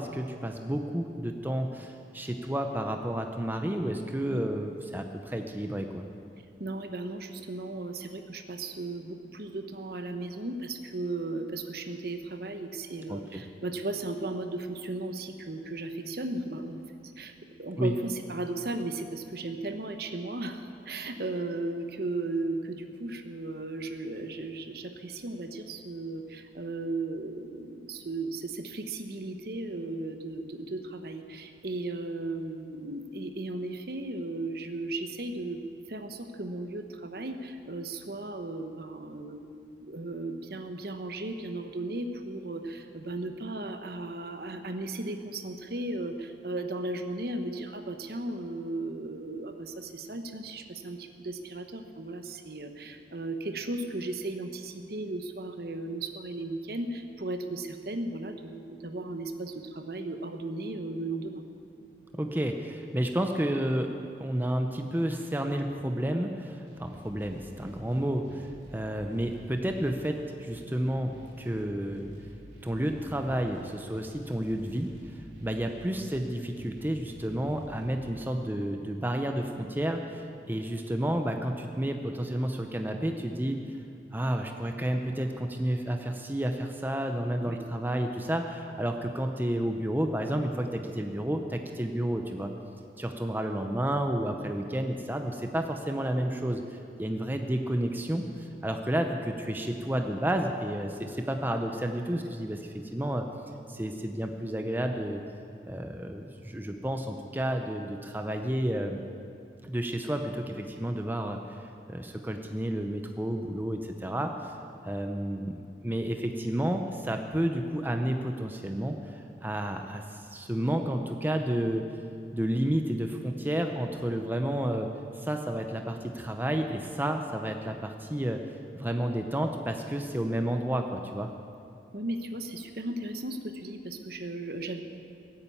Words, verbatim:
Est-ce que tu passes beaucoup de temps chez toi par rapport à ton mari ou est-ce que euh, c'est à peu près équilibré quoi? Non, et ben non, justement, euh, c'est vrai que je passe euh, beaucoup plus de temps à la maison parce que, parce que je suis en télétravail et que c'est, euh, Ok. bah, tu vois, c'est un peu un mode de fonctionnement aussi que, que j'affectionne. Bah, en fait, encore une fois, Oui. c'est paradoxal, mais c'est parce que j'aime tellement être chez moi euh, que, que du coup, je, je- je- je- j'apprécie, on va dire, ce, euh, ce- ce- cette flexibilité euh, de, de- de travail. Et, euh, et, et en effet, euh, je- j'essaye de faire en sorte que mon lieu de travail euh, soit euh, ben, euh, bien, bien rangé, bien ordonné pour euh, ben, ne pas à, à- à me laisser déconcentrer euh, euh, dans la journée, à me dire ah bah tiens, euh, ah bah ça c'est sale, tiens si je passais un petit coup d'aspirateur. Enfin voilà, c'est euh, euh, quelque chose que j'essaye d'anticiper le soir et euh, le soir et les week-ends pour être certaine, voilà, de- d'avoir un espace de travail ordonné euh, le lendemain. Ok, mais je pense que euh, on a un petit peu cerné le problème. Enfin, problème, c'est un grand mot. Euh, mais peut-être le fait justement que ton lieu de travail, ce soit aussi ton lieu de vie, bah, il y a plus cette difficulté justement à mettre une sorte de, de barrière de frontière. Et justement, bah, quand tu te mets potentiellement sur le canapé, tu te dis, ah, je pourrais quand même peut-être continuer à faire ci, à faire ça, dans, même dans le Ouais. travail et tout ça. Alors que quand tu es au bureau, par exemple, une fois que tu as quitté le bureau, tu as quitté le bureau, tu vois. Tu retourneras le lendemain ou après le week-end, et cetera. Donc, c'est pas forcément la même chose. Il y a une vraie déconnexion. Alors que là, vu que tu es chez toi de base, et euh, c'est c'est pas paradoxal du tout ce que je dis, parce qu'effectivement, euh, c'est c'est bien plus agréable, de, euh, je, je pense en tout cas, de, de travailler euh, de chez soi plutôt qu'effectivement devoir euh, se coltiner le métro, boulot, et cetera. Euh, mais effectivement, ça peut du coup amener potentiellement à, à ce manque en tout cas de, de limites et de frontières entre le vraiment euh, ça, ça va être la partie travail et ça, ça va être la partie euh, vraiment détente parce que c'est au même endroit, quoi, tu vois. Oui, mais tu vois, c'est super intéressant ce que tu dis parce que je, je- j'avais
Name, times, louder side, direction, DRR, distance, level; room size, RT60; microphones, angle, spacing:
voice 1, 0.0-6.1 13.1-13.4 17.8-17.9 62.1-63.9 64.2-72.1 72.6-74.9 75.4-83.6 84.1-92.5 93.0-103.3 103.7-105.2 105.6-109.0 109.7-114.5 114.8-121.8 122.3-128.4 128.7-131.3, right 1 dB, 10° right, 4 dB, 0.6 m, -31 dB
voice 2, 6.6-35.6 35.9-39.5 39.8-61.4 87.4-87.6 131.9-134.8, right 2 dB, 60° right, 7 dB, 1.0 m, -36 dB
sound 1, 66.7-78.0, equal, 85° right, 3.6 m, -48 dB
16.0 x 9.0 x 8.4 m, 2.6 s
head